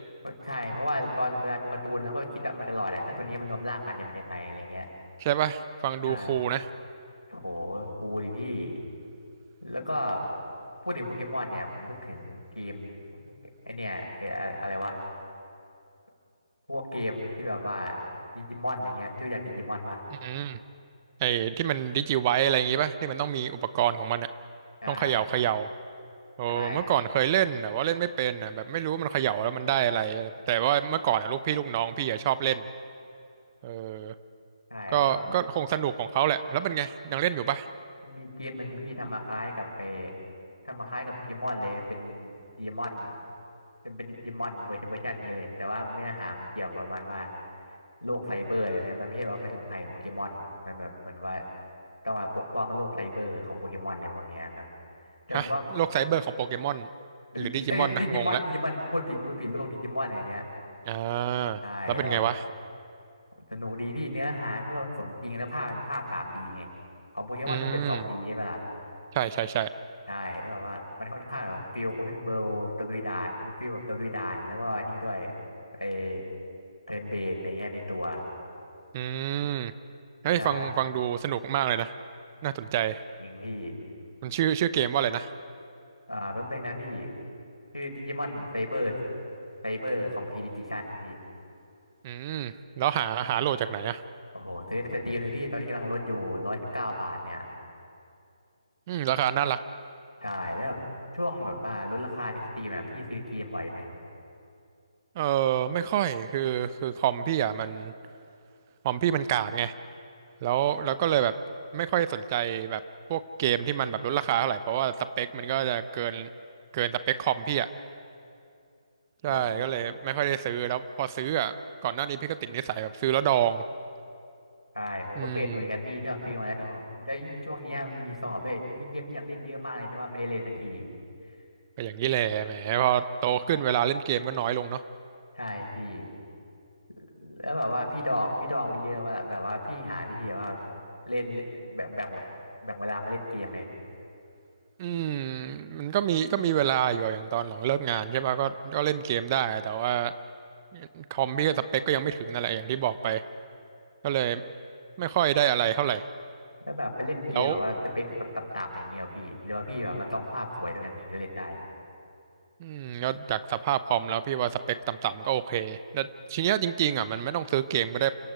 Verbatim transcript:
ใช่เพราะว่าตอนงานบนทุนเราก็คิดแบบมาตลอดนะแต่ตอนนี้มันรวมร่างกันอย่างในไทยอะไรเงี้ยใช่ป่ะฟังดูคูลนะโอ้โหคูลที่แล้วก็พูดถึงโปเกมอนเนี่ยพูดถึงเกมไอเนี่ยอะไรวะพวกเกมที่แบบว่าดิจิมอนอย่างเงี้ยที่เรียกดิจิมอนมาอืมไอ้ที่มันดิจิไวอะไรอย่างงี้ป่ะที่มันต้องมีอุปกรณ์ของมันอะต้องเขย่าเขย่าโอ้เมื่อก่อนเคยเล่นแต่ว่าเล่นไม่เป็นอ่ะแบบไม่รู้มันเขย่าแล้วมันได้อะไรแต่ว่าเมื่อก่อนลูกพี่ลูกน้องพี่ชอบเล่นเออก็ก็คงสนุกของเขาแหละแล้วเป็นไงยังเล่นอยู่ปะเกมมันที่ทำมาคล้ายกับไปทำมาคล้ายกับดิจิมอนเลยเป็นดิจิมอนเป็นเป็นดิจิมอนเหมือนเหมือนกันเลยแต่ว่าเนื้อหาเกี่ยวกับมันว่าโลกไซเบอร์เลยมันไม่ใช่ว่าเป็นในดิจิมอนมันแบบเหมือนว่ากำลังปกป้องโลกไซเบอร์ของโปเกมอนอย่างเงี้ยครับฮะโลกไซเบอร์ของโปเกมอนหรือดิจิมอนนะงงแล้วดิจิมอนคนผิดคนผิดโลกดิจิมอนอะไรเงี้ยอ่าแล้วเป็นไงวะสนุกดีที่เนื้อหาที่เราสมจริงแล้วภาพภาพภาพดีของโปเกมอนเป็นสองดีป่ะใช่ใช่ใช่ใช่เพราะว่ามันค่อนข้างแบบฟิลเบอร์ตะลุยดานฟิลตะลุยดานแล้วก็นี่ด้วยไอ้เทรนเบย์อะไรเงี้ยในตัวอืมให้ฟังฟังดูสนุกมากเลยนะน่าสนใจมันชื่อชื่อเกมว่าอะไรนะอ่ามันเป็นนะพี่ชื่อดิจิมอนไซเบอร์ไซเบอร์ของพีดิชั่นอืมแล้วหาหาโหลดจากไหนอ่ะโอ้โหซื้อในสตรีมที่ตอนนี้กำลังลดอยู่ร้อยสิบเก้าบาทเนี่ยอืมราคาน่ารักใช่แล้วช่วงแบบว่าลดราคาในสตรีมแบบพี่ซื้อเกมบ่อยไหมเออไม่ค่อยคือคือคอมพี่อ่ะมันคอมพี่มันกากไงแล้วแล้วก็เลยแบบไม่ค่อยสนใจแบบพวกเกมที่มันแบบลดราคาเท่าไหร่เพราะว่าสเปคมันก็จะเกินเกินสเปคคอมพี่อ่ะใช่ก็เลยไม่ค่อยได้ซื้อแล้วพอซื้ออ่ะก่อนหน้านี้พี่ก็ติดนิสัยแบบซื้อแล้วดองใช่เป็นเหมือนกันที่จะไม่แล้วไอ้ช่วงนี้มีสอบไปเกมอย่างเล่นเยอะมากเลยแต่ว่าไม่เล่นเลยทีก็อย่างนี้แหละแหมพอโตขึ้นเวลาเล่นเกมก็น้อยลงเนาะใช่พี่แล้วแบบว่าพี่ดองพี่ดองเยอะแบบแบบว่าพี่หาที่ว่าเล่นแบบแบบแบบเวลาเล่นเกมเลยอืมมันก็มีก็มีเวลาอยู่อย่างตอนหลังเลิกงานใช่ป่ะก็ก็เล่นเกมได้แต่ว่าคอมพี่สเปคก็ยังไม่ถึงนั่นแหละอย่างที่บอกไปก็เลยไม่ค่อยได้อะไรเท่าไหร่แล้วแบบไปเล่นเกมจะเป็นแบบต่ำๆอย่างเงี้ยพี่เดี๋ยวพี่แบบมันต้องภาพสวยแล้วถึงจะเล่นได้อืมแล้วจากสภาพคอมแล้วพี่ว่าสเปคต่ำๆก็โอเคแต่ทีเนี้ยจริงๆอ่ะมันไม่ต้องซื้อเกมก็ได้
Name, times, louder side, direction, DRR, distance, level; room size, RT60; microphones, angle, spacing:
voice 1, 0.2-4.9 6.0-6.3 7.3-8.7 9.6-10.3 10.8-13.2 13.7-15.0 16.7-17.9 18.3-20.0 24.8-25.3 26.5-26.9 34.7-35.2 38.0-40.1 40.6-43.1 43.8-47.3 48.0-51.4 52.0-54.6 55.3-55.7 57.3-60.4 61.6-62.2 63.5-66.7 67.1-68.6 70.1-75.3 75.8-76.2 76.9-78.3 80.4-80.7 83.2-83.7 86.1-87.1 87.7-89.0 89.6-91.2 94.3-97.5 100.2-100.8 101.1-103.8 119.3-119.5 124.7-130.8 135.3-136.0 137.0-140.6 141.1-141.4 141.7-142.2 142.6-143.6 156.7-161.6, left 1 dB, 90° left, 1 dB, 5.7 m, -33 dB
voice 2, 5.2-6.7 20.2-20.6 21.2-24.3 24.9-25.7 26.4-32.7 33.6-34.1 34.9-37.7 55.3-56.9 57.4-58.4 60.9-61.6 61.9-62.4 67.5-68.0 69.1-69.7 78.9-79.7 80.2-81.9 82.4-83.0 84.2-85.3 92.0-94.0 98.9-99.6 105.2-107.9 108.8-109.7 110.4-111.3 111.7-112.8 113.1-116.3 116.7-117.7 119.2-121.6 121.8-123.6 125.2-125.6 131.8-134.8 144.8-150.1 150.7-153.2 154.0-154.4 155.0-156.1 157.3-157.6 162.6-168.1, right 11 dB, 25° right, 13 dB, 0.7 m, -27 dB
30.0 x 25.0 x 5.1 m, 2.5 s
figure-of-eight pair, 145°, 3 cm